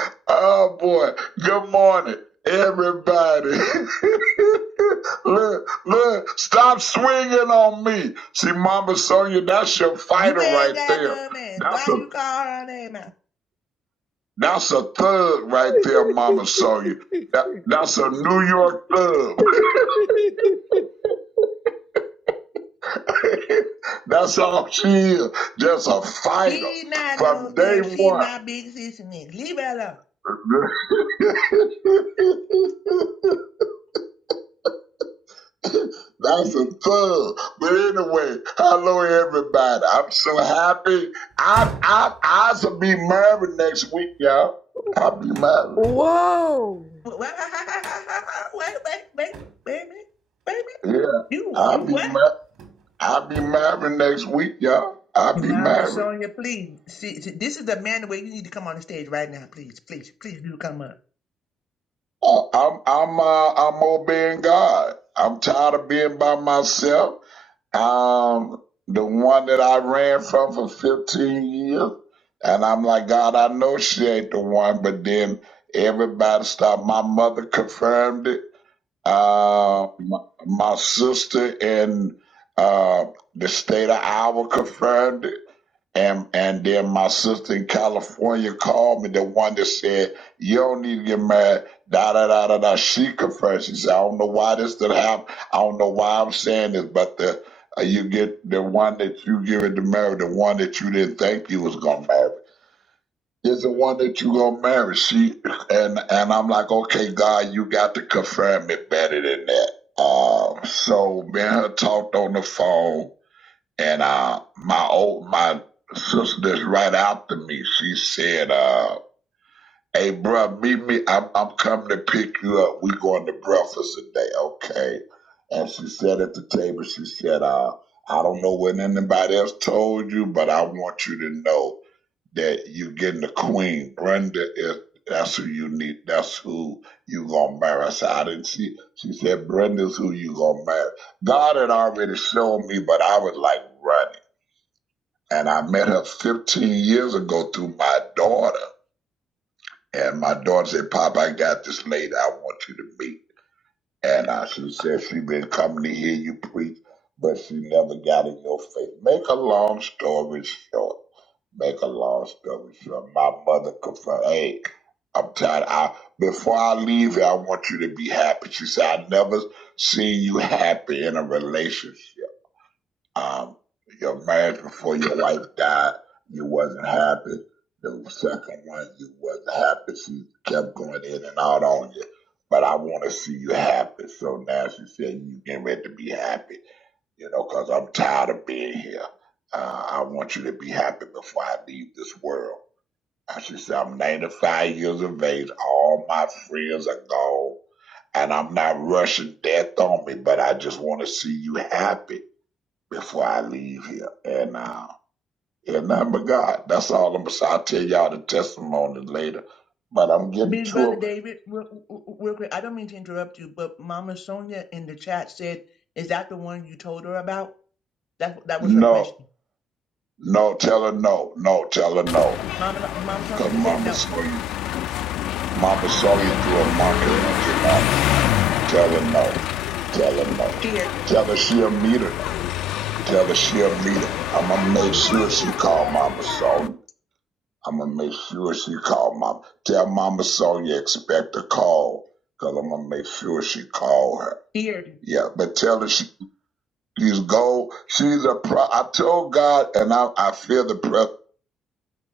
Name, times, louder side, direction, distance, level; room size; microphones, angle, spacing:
voice 1, 0.0-2.2 2.4-11.2 11.6-12.0 14.4-16.9 17.3-21.5 22.8-26.7 27.2-28.3 30.2-33.4 35.6-44.5 45.0-45.8 50.8-51.2 51.6-52.3 53.0-56.0 62.2-67.4 67.7-68.6 68.9-71.9 72.4-78.4 79.0-82.1 82.6-83.1 83.3-85.4 85.9-91.6 91.9-97.4 97.8-102.3 103.4-109.7 110.0-113.1 113.8-115.6 115.9-119.0 119.9-125.0 125.5-127.7 128.1-131.7 132.3-134.8 135.1-138.7 139.0-144.1 145.3-148.7 149.9-152.7 153.0-153.1 154.0-156.7 157.2-160.9 161.6-164.7 165.1-172.3 173.2-173.5 174.0-175.9 176.3-177.4 177.8-182.0 182.5-186.4 187.2-189.1 189.5-190.9 191.2-192.6 193.3-197.5 197.9-202.2 202.9-204.9 205.7-209.4 209.9-210.9 218.6-219.1 220.2-222.4 223.4-224.4 225.5-227.8 228.7-229.3 229.9-230.5 231.1-232.1 233.1-236.8 237.6-239.4 239.7-242.0 242.4-244.3 245.1-246.1 247.0-251.1, right 6 dB, 60° right, 0.7 m, -20 dB
voice 2, 10.2-13.1 26.5-30.0 47.0-49.3 49.7-50.0 50.5-50.8 51.3-52.1 55.3-60.9 210.2-215.6 216.0-217.5 218.2-219.1 222.6-224.0 230.6-231.1 244.5-245.0, left 6 dB, 65° left, 0.8 m, -29 dB
voice 3, 15.6-17.9 18.3-18.4 19.4-20.8 44.9-45.0 45.8-47.0, left 1 dB, 10° left, 0.4 m, -21 dB
sound 1, 41.3-44.4 44.8-47.2 47.8-48.3 48.7-48.8 49.3-49.8 51.1-51.2 51.8-52.9 53.2-53.8, right 5 dB, 90° right, 1.9 m, -35 dB
sound 2, 222.1-236.7, left 12 dB, 90° left, 0.3 m, -25 dB
8.9 x 3.7 x 5.2 m
cardioid pair, 90°, 0 cm